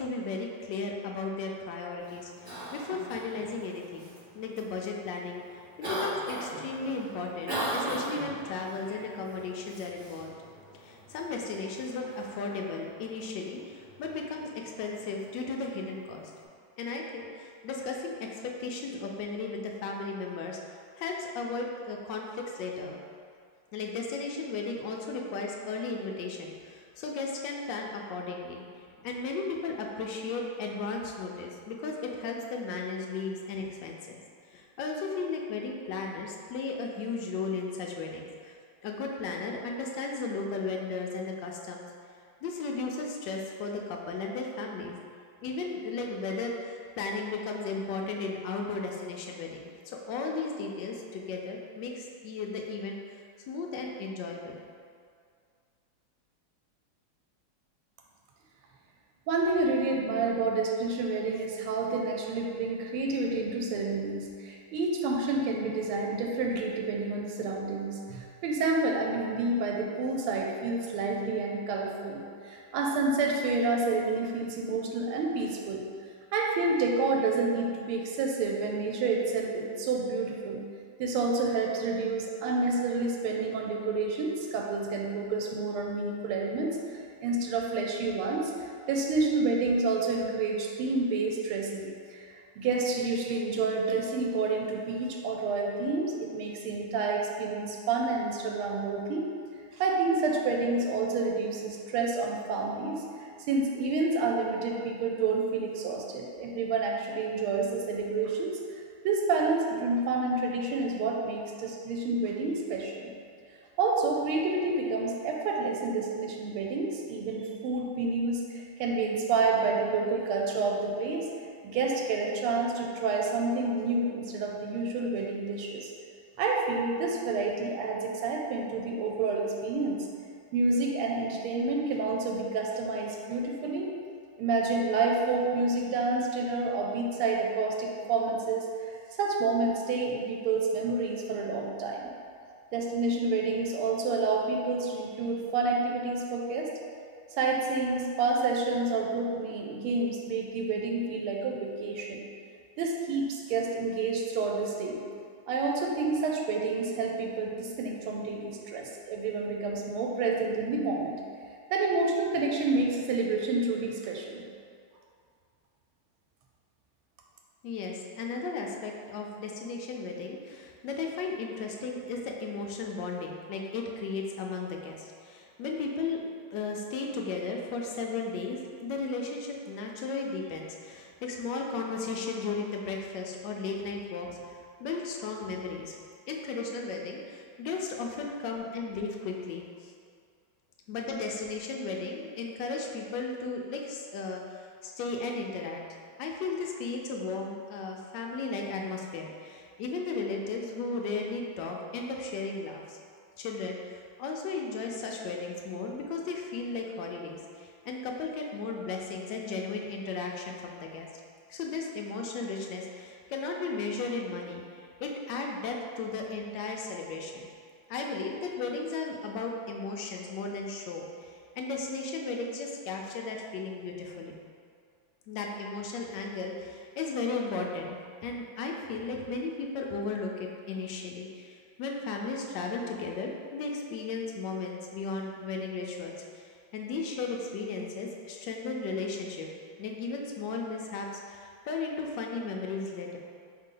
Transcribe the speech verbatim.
to be very clear about their priorities before finalizing anything, like the budget planning. It becomes extremely important, especially when travels and accommodations are involved. Some destinations look affordable initially but becomes expensive due to the hidden cost. And I think discussing expectations openly with the family members helps avoid uh, conflicts later. Like destination wedding also requires early invitation, so guests can plan accordingly. And many people appreciate advance notice because it helps them manage leaves and expenses. I also feel like wedding planners play a huge role in such weddings. A good planner understands the local vendors and the customs. This reduces stress for the couple and their families. Even like weather planning becomes important in outdoor destination wedding. So all these details together makes e- the event smooth and enjoyable. One thing I really admire about destination wedding is how they naturally bring creativity into ceremonies. Each function can be designed differently depending on the surroundings. For example, a mehndi by the poolside feels lively and colorful. A sunset fera ceremony feels emotional and peaceful. I feel decor doesn't need to be excessive when nature itself is so beautiful. This also helps reduce unnecessarily spending on decorations. Couples can focus more on meaningful elements instead of flashy ones. Destination weddings also encourage theme based dressing. Guests usually enjoy dressing according to beach or royal themes. It makes the entire experience fun and Instagram worthy. I think such weddings also reduces stress on families. Since events are limited, people don't feel exhausted. Everyone actually enjoys the celebrations. This balance between fun and tradition is what makes destination weddings special. Also, creativity becomes effortless in destination weddings. Even food menus can be inspired by the local culture of the place. Guests get a chance to try something new instead of the usual wedding dishes. I feel this variety adds excitement to the overall experience. Music and entertainment can also be customized beautifully. Imagine live folk music, dance, dinner, or beachside acoustic performances. Such moments stay in people's memories for a long time. Destination weddings also allow people to include fun activities for guests. Sightseeing, spa sessions, or group me- games make the wedding feel like a vacation. This keeps guests engaged throughout the stay. I also think such weddings help people disconnect from daily stress. Everyone becomes more present in the moment. That emotional connection makes the celebration truly special. Yes, another aspect of destination wedding that I find interesting is the emotional bonding like it creates among the guests. When people uh, stay together for several days, the relationship naturally deepens. Like small conversation during the breakfast or late night walks build strong memories. In traditional wedding, guests often come and leave quickly, but the destination wedding encourage people to like s- uh, stay and interact. I feel this creates a warm uh, family like atmosphere. Even the relatives who rarely talk end up sharing laughs. Children also enjoy such weddings more because they feel like holidays, and couple get more blessings and genuine interaction from the guest. So this emotional richness cannot be measured in money. It adds depth to the entire celebration. I believe that weddings are about emotions more than show, and destination weddings just capture that feeling beautifully. That emotional angle is very important, and I feel like many people overlook it initially. When families travel together, they experience moments beyond wedding rituals, and these shared experiences strengthen relationship. Like even small mishaps turn into funny memories later.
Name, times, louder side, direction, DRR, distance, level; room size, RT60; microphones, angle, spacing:
voice 1, 0.0-5.4 5.8-10.3 10.8-16.3 16.8-20.6 21.0-23.0 23.7-28.6 29.0-34.0 34.5-38.5 38.8-41.9 42.4-45.0 45.4-49.6 49.9-53.2 53.5-54.6 167.6-186.0 186.3-189.9 190.9-203.0 203.4-211.1 211.5-217.5 217.9-224.4 225.3-239.5 239.8-243.2, left 4 dB, 75° left, 1 dB, 1.1 m, -35 dB
Cough, 2.0-16.5, right 1 dB, 30° right, 1.5 m, -41 dB
voice 2, 59.3-75.8 76.3-80.6 81.0-92.2 92.6-99.3 99.7-103.0 103.5-113.1 113.8-121.3 121.6-125.9 126.4-130.1 130.5-133.9 134.4-142.1 142.7-146.7 147.3-152.2 152.8-155.0 155.5-161.2 161.7-164.4, right 3 dB, 85° right, 0 dB, 1.4 m, -29 dB
3.7 x 3.3 x 3.7 m, 2.2 s
omnidirectional pair, 2.3 m